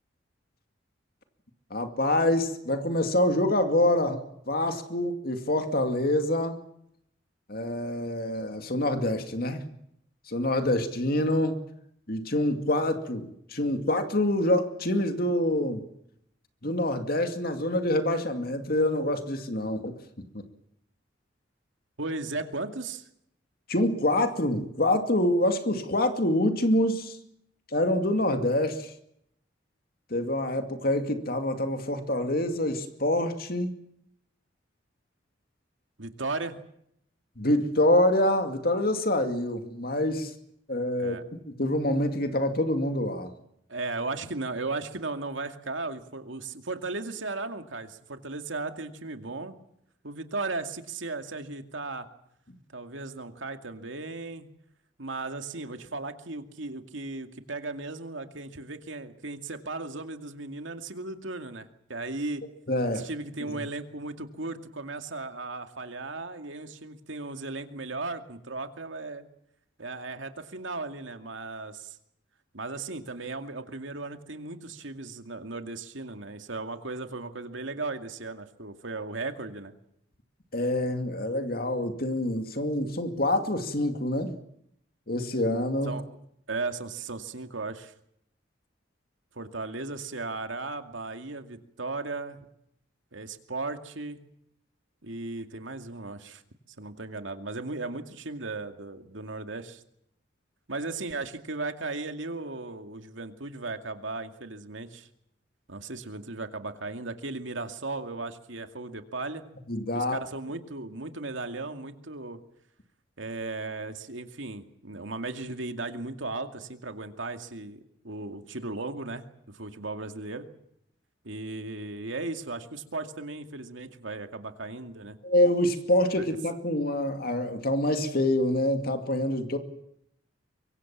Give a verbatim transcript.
Rapaz, vai começar o jogo agora. Vasco e Fortaleza. É, sou nordeste, né? Sou nordestino e tinha um quatro, tinha um quatro jo- times do, do Nordeste na zona de rebaixamento. E eu não gosto disso, não. Pois é, quantos? Tinha um quatro, quatro, acho que os quatro últimos eram do Nordeste. Teve uma época aí que tava, tava Fortaleza, Sport, Vitória? Vitória. Vitória já saiu, mas é, É, teve um momento que estava todo mundo lá. é, eu acho que não. Eu acho que não, não vai ficar. O For- o Fortaleza e o Ceará não cai. O Fortaleza e o Ceará tem um time bom. O Vitória, se que se, se ajeitar, talvez não cai também. Mas assim, vou te falar que o que, o que, o que pega mesmo, é que a gente vê que, é- que a gente separa os homens dos meninos é no segundo turno, né? Que aí os É, times que tem um elenco muito curto começa a, a falhar, e aí os times que tem os elencos melhor, com troca, é, é, a é a reta final ali, né? Mas. Mas assim, também é o, é o primeiro ano que tem muitos times no- nordestinos, né? Isso é uma coisa, foi uma coisa bem legal aí desse ano. Acho que foi o recorde, né? é legal. Tem, são, são quatro ou cinco, né? Esse ano. São, é, são, são cinco, eu acho. Fortaleza, Ceará, Bahia, Vitória, é, Sport e tem mais um, eu acho, se eu não estou enganado. Mas é, mui- é muito time da- do, do Nordeste. Mas assim, acho que que vai cair ali o, o Juventude vai acabar, infelizmente. Não sei se o Juventude vai acabar caindo. Aquele Mirassol, eu acho que é fogo de palha, E porque os caras dá. são muito, muito medalhão, muito, é, se- enfim, uma média de idade muito alta assim para aguentar esse o tiro longo, né, do futebol brasileiro. E, e é isso. Eu acho que o esporte também, infelizmente, vai acabar caindo, né? É, o esporte é que Mas tá com a, a- tá o mais feio, né? Tá apanhando de todo.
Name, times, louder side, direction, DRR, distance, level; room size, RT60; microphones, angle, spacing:
voice 1, 1.7-6.6 7.5-9.6 10.3-11.6 12.1-15.8 16.6-20.4 23.7-27.2 27.7-28.9 30.1-33.7 37.4-40.3 40.7-43.3 62.7-63.1 80.5-84.3 85.1-86.0 109.7-110.2 125.2-129.6, left 1 dB, 50° left, 7 dB, 2.4 m, -26 dB
voice 2, 22.0-23.0 36.0-36.6 41.0-41.2 43.7-49.5 50.0-52.1 52.7-54.5 55.0-62.4 62.9-69.2 69.8-72.0 72.5-79.7 85.8-86.0 86.5-87.9 89.3-92.4 93.1-94.2 95.0-96.4 96.8-99.8 100.7-105.1 105.7-109.4 109.9-112.4 113.2-120.5 121.2-125.2, right 3 dB, 80° right, 7 dB, 2.3 m, -36 dB
24.5 x 23.5 x 7.4 m, 0.74 s
head